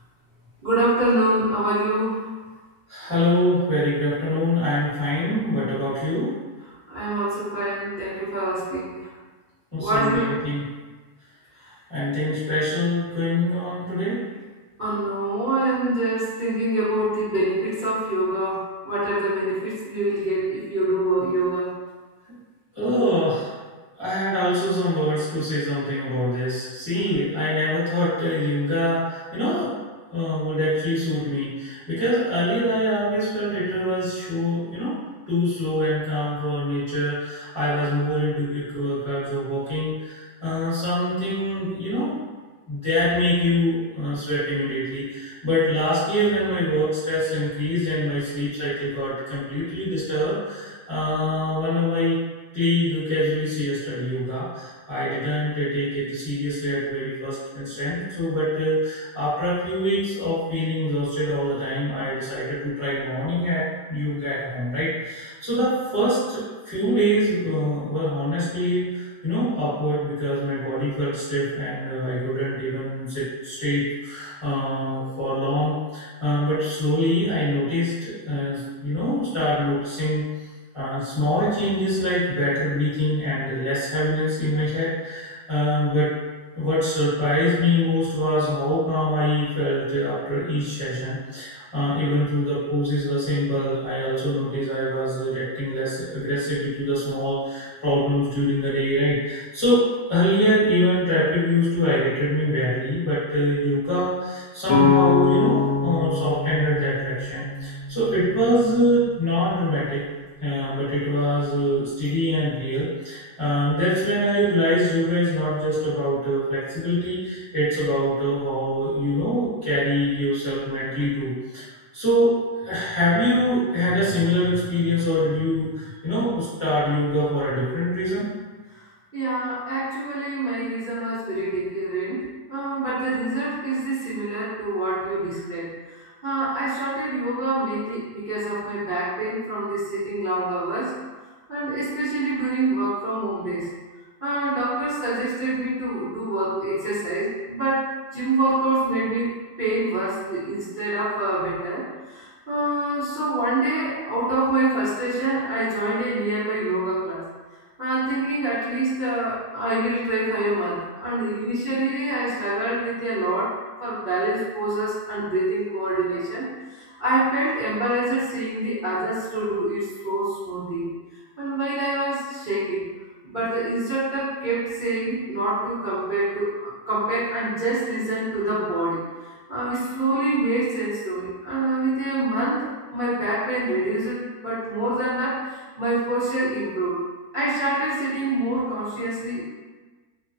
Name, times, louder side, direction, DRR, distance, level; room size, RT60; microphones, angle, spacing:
voice 1, 0.6-2.4 6.9-9.1 9.8-10.4 11.6-11.7 14.8-21.7 26.9-27.1 129.1-135.7 136.0-140.9 141.5-143.7 144.2-149.3 149.6-157.2 157.8-163.5 163.8-170.9 171.4-172.9 173.2-179.0 179.5-187.0 187.3-189.4, right 2 dB, 40° right, -14 dB, 0.9 m, -25 dB
voice 2, 2.9-6.3 9.7-10.6 11.9-14.2 22.7-23.6 24.0-29.7 30.1-35.0 35.3-42.2 42.7-52.2 52.5-63.6 63.9-80.2 80.7-86.1 86.5-110.0 110.4-121.7 121.9-122.4 122.6-128.3, equal, 25° left, -13 dB, 1.1 m, -24 dB
sound 1, 104.7-108.5, left 5 dB, 60° left, 1.1 m, -22 dB
2.8 x 2.1 x 2.5 m, 1.3 s
omnidirectional pair, 1.6 m